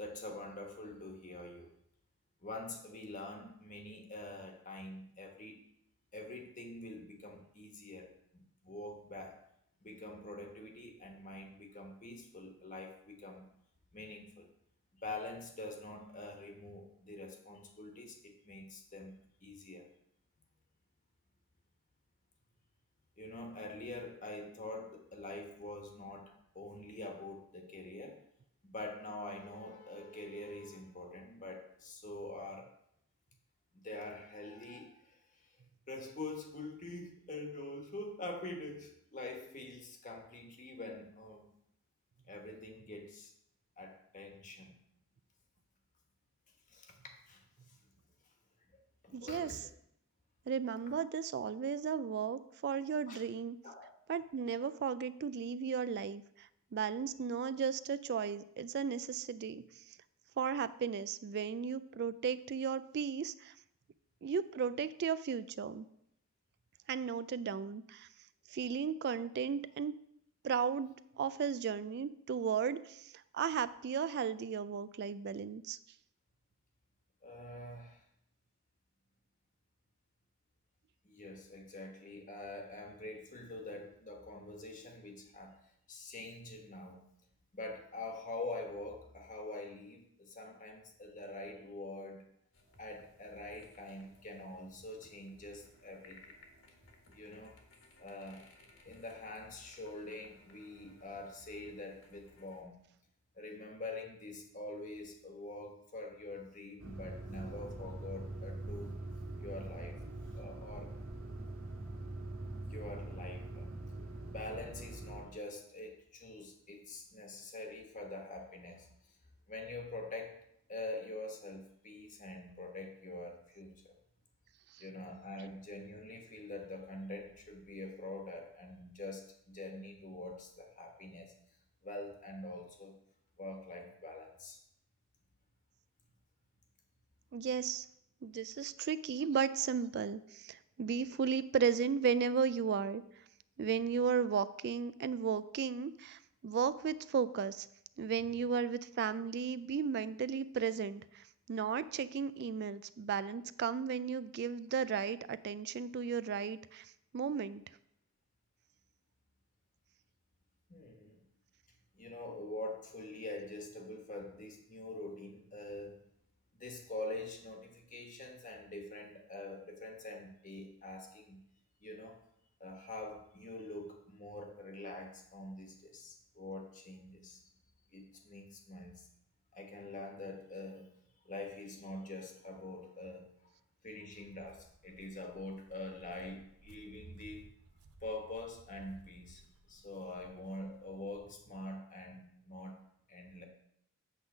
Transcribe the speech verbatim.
That's a wonderful to hear you. Once we learn many uh, time, every everything will become easier. Work back, become productivity, and mind become peaceful. Life become meaningful. Balance does not uh, remove the responsibilities; it makes them easier. You know, earlier I thought life was not only about the career, but now I know uh, career is important, but so are they are healthy responsibilities and also happiness. Life feels completely when uh, everything gets attention. Yes, remember this always a work for your dream, but never forget to live your life. Balance not just a choice, it's a necessity for happiness. When you protect your peace, you protect your future. And note it down. Feeling content and proud of his journey toward a happier, healthier work life balance. Uh, Yes, exactly. I am grateful to that the conversation which have changed now. But uh, how I work, how I live, sometimes the right word at a right time can also changes everything. You know, uh, in the hands shouldering, we are say that with warmth. Remembering this always work for your dream, but never forgot uh, to your life uh, or your life. Balance is not just a choose, it's necessary for the happiness. When you protect uh, yourself, peace, and protect your future. You know, I genuinely feel that the content should be a broader and just journey towards the happiness, wealth, and also work life balance. Yes, this is tricky but simple. Be fully present whenever you are. When you are walking and working, work with focus. When you are with family, be mentally present, not checking emails. Balance come when you give the right attention to your right moment. You know what, fully adjustable for this new routine, uh, this college notifications and different uh, difference and a asking, you know, uh, how you look more relaxed on these days, what changes, it makes smiles. I can learn that uh, life is not just about uh, finishing task, it is about uh, life living the purpose and peace. So I want a work smart and not endless.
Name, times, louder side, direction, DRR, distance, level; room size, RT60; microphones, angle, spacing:
voice 1, 0.0-1.7 2.4-5.6 6.1-9.4 9.8-13.5 13.9-14.5 14.9-19.9 23.2-28.2 28.7-32.7 33.7-35.5 35.9-41.4 42.3-43.3 43.8-44.8 46.7-46.9 47.3-47.8 49.0-49.7 53.1-53.2 53.6-53.9 77.2-78.0 81.0-85.6 85.9-87.0 87.5-92.2 92.8-96.2 97.1-97.6 98.0-98.5 98.8-102.8 103.3-109.0 109.4-110.0 110.3-111.0 112.6-113.7 114.3-119.1 119.5-120.4 120.7-123.9 124.8-131.3 131.8-132.9 133.4-134.6 160.7-161.2 161.9-166.0 166.6-171.4 171.8-172.2 172.6-177.4 177.9-179.1 179.5-180.9 181.2-183.5 183.8-187.5 188.0-192.8 193.1-193.5, left 2 dB, 35° left, 3 dB, 1.3 m, -45 dB
voice 2, 49.1-49.5 50.5-53.6 54.1-59.6 60.4-63.5 64.2-65.9 66.9-68.1 68.5-69.9 70.4-75.8 137.3-137.9 138.2-143.0 143.6-147.7 148.0-156.9 157.1-157.6, right 6 dB, 50° right, 16 dB, 0.3 m, -35 dB
sound 1, 92.5-102.6, left 2 dB, 65° left, 1.5 m, -62 dB
sound 2, 106.8-115.2, right 2 dB, 70° right, 1.7 m, -43 dB
Walk footsteps, 184.1-191.2, right 3 dB, 85° right, 0.6 m, -60 dB
8.2 x 3.8 x 6.0 m, 0.74 s
head